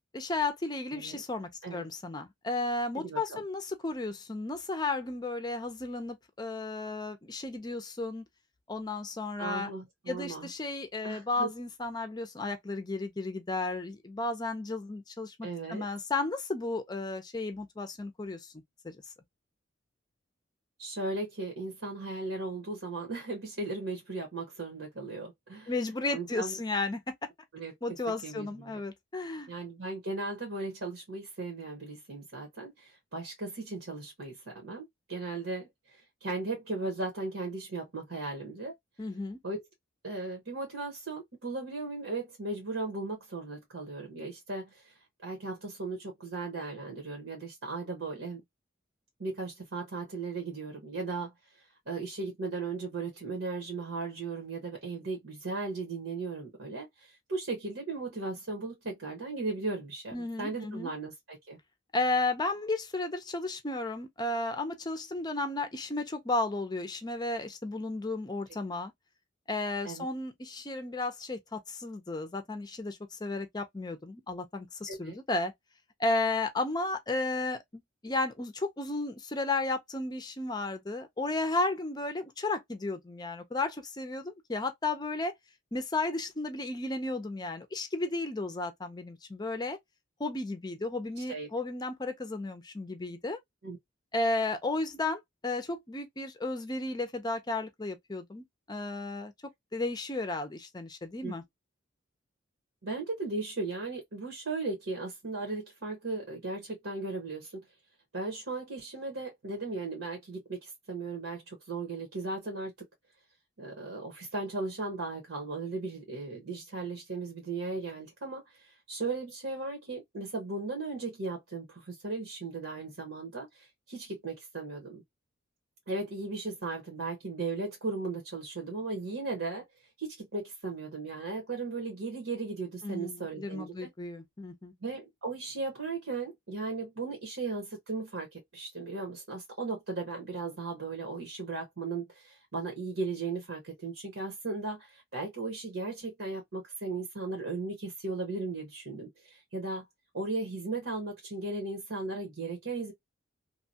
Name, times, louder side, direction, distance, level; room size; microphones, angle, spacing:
voice 1, 0.1-8.2 8.7-9.7 10.1-15.3 15.7-18.5 18.8-19.0 25.7-27.1 27.8-29.5 39.0-39.4 60.1-60.9 61.9-68.9 69.5-75.5 76.0-85.3 85.7-89.8 90.2-93.4 94.1-99.3 99.7-101.4 132.8-134.7, left 2 dB, 20° left, 0.5 m, -33 dB
voice 2, 2.9-3.4 9.4-10.5 11.0-11.5 15.4-15.8 20.8-25.7 26.1-26.5 27.5-27.7 28.2-28.8 29.5-38.7 39.4-39.6 40.0-48.4 49.2-51.3 51.9-61.6 69.8-70.0 74.9-75.2 91.2-91.5 93.6-93.8 101.2-101.3 102.8-107.6 108.1-112.7 113.6-125.0 125.9-129.6 130.0-133.9 134.8-149.8 150.1-152.9, right 3 dB, 75° right, 1.2 m, -37 dB
2.9 x 2.2 x 2.7 m
head